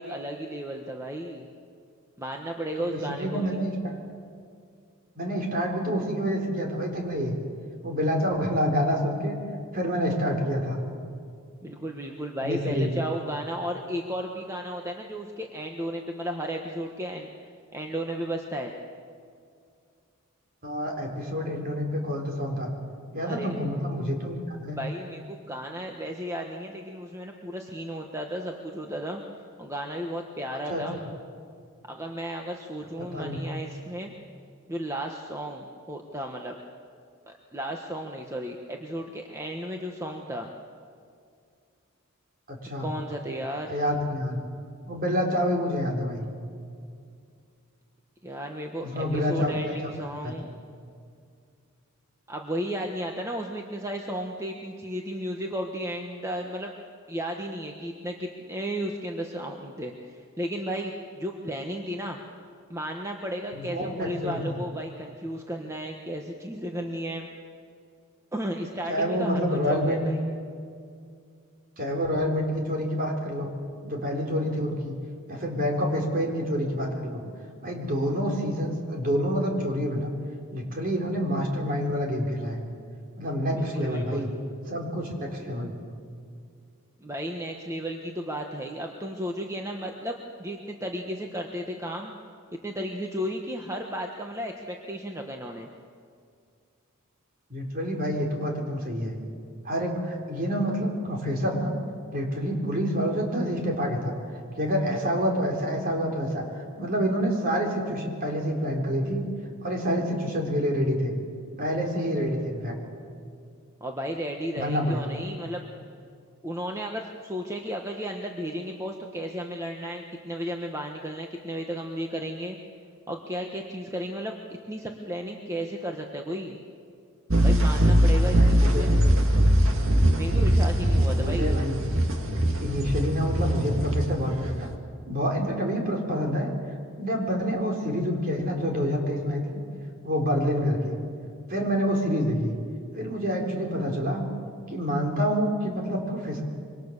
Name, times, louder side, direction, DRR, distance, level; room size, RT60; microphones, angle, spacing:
voice 1, 0.0-1.5 2.2-3.6 11.6-17.3 17.7-18.7 23.2-23.5 24.7-29.2 29.6-31.0 31.9-34.1 34.7-36.6 37.3-40.5 42.8-43.7 48.2-50.5 52.3-56.7 57.1-62.2 62.7-67.3 68.3-70.2 83.5-84.3 87.0-92.1 92.6-95.7 113.8-115.7 116.4-122.6 123.1-124.3 124.6-126.6 127.4-128.9 130.1-131.5, equal, 15° right, 2 dB, 1.3 m, -34 dB
voice 2, 2.8-4.0 5.1-7.4 7.8-9.4 9.7-10.8 12.4-12.9 20.6-22.7 23.1-24.8 30.5-30.8 33.0-33.4 42.5-42.9 43.7-44.4 44.9-46.3 48.8-50.3 63.5-64.6 68.9-70.0 71.8-73.5 73.8-74.9 75.3-77.2 77.6-80.1 80.5-82.6 83.2-84.3 84.7-85.7 97.5-99.2 99.6-101.7 102.1-104.1 104.6-109.2 109.6-111.1 111.6-112.8 114.5-115.0 128.4-128.9 131.1-131.8 132.6-134.7 135.1-136.5 137.0-139.6 140.0-141.0 141.5-142.5 142.9-144.2 144.7-146.4, equal, 40° right, 1 dB, 4.3 m, -27 dB
sound 1, 127.3-134.7, equal, 65° right, 2.1 m, -22 dB
26.0 x 24.5 x 6.8 m, 2.3 s
head